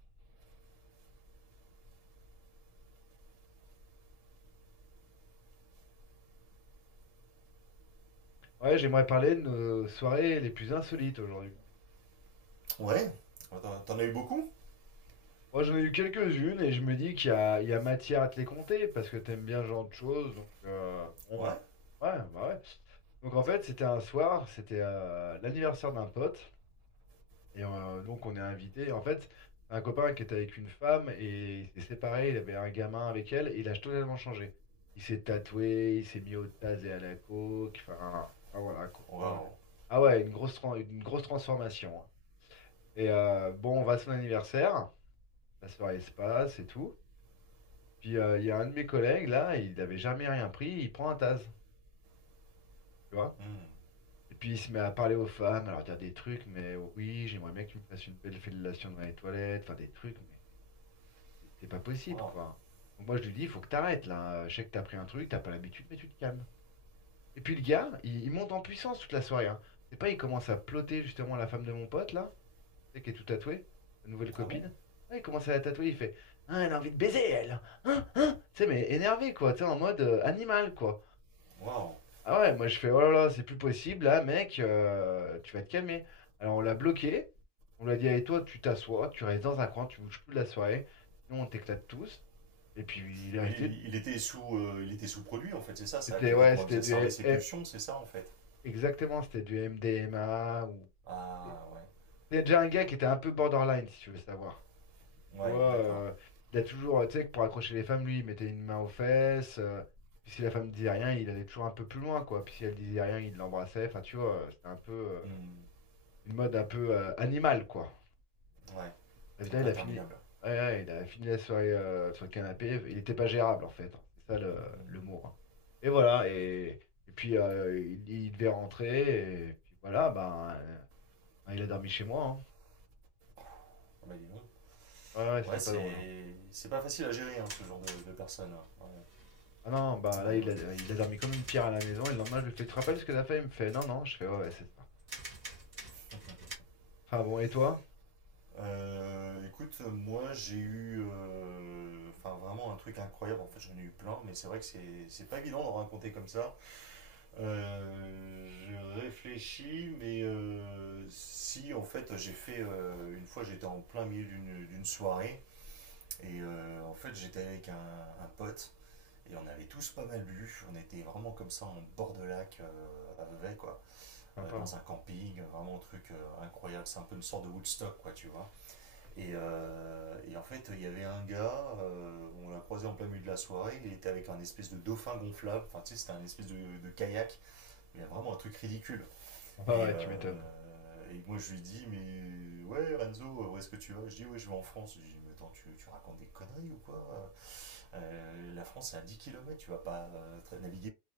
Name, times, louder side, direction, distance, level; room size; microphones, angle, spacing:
voice 1, 8.6-11.6 15.5-21.5 22.0-22.8 23.2-26.5 27.5-34.5 35.0-38.9 39.2-39.4 39.9-42.0 42.5-42.7 43.0-44.9 45.6-46.9 48.0-51.5 53.1-53.3 54.4-60.1 61.7-62.5 63.0-66.4 67.4-69.6 69.9-72.3 73.0-73.6 74.0-74.7 75.1-80.9 82.3-87.2 87.8-90.8 91.3-92.2 92.8-93.8 96.2-97.4 98.6-100.9 101.4-101.5 102.3-104.6 105.4-106.1 106.5-109.8 110.3-115.4 116.3-117.9 119.4-120.0 120.4-123.9 124.3-125.3 125.8-126.8 127.2-129.5 129.8-130.8 131.5-132.4 135.1-136.0 139.6-144.6 147.1-147.8 174.4-174.7 189.6-190.4, left 6 dB, 60° left, 0.7 m, -32 dB
voice 2, 12.8-13.2 13.5-14.5 21.4-21.6 39.1-39.5 53.4-53.7 62.1-62.3 74.3-74.7 81.6-82.0 93.2-98.3 101.1-101.9 105.3-106.0 115.2-115.7 118.7-118.9 119.5-120.1 124.7-125.1 133.4-133.6 134.0-134.5 135.0-139.0 140.1-140.8 146.1-146.2 147.4-147.5 148.5-165.4 165.7-165.9 166.2-168.7 169.3-178.9 179.2-200.9, right 6 dB, 90° right, 1.0 m, -41 dB
sound 1, 137.4-140.1 140.5-143.2 143.7-143.9 144.2-144.6 145.0-146.6, right 1 dB, 45° right, 0.7 m, -48 dB
2.2 x 2.1 x 2.7 m
omnidirectional pair, 1.3 m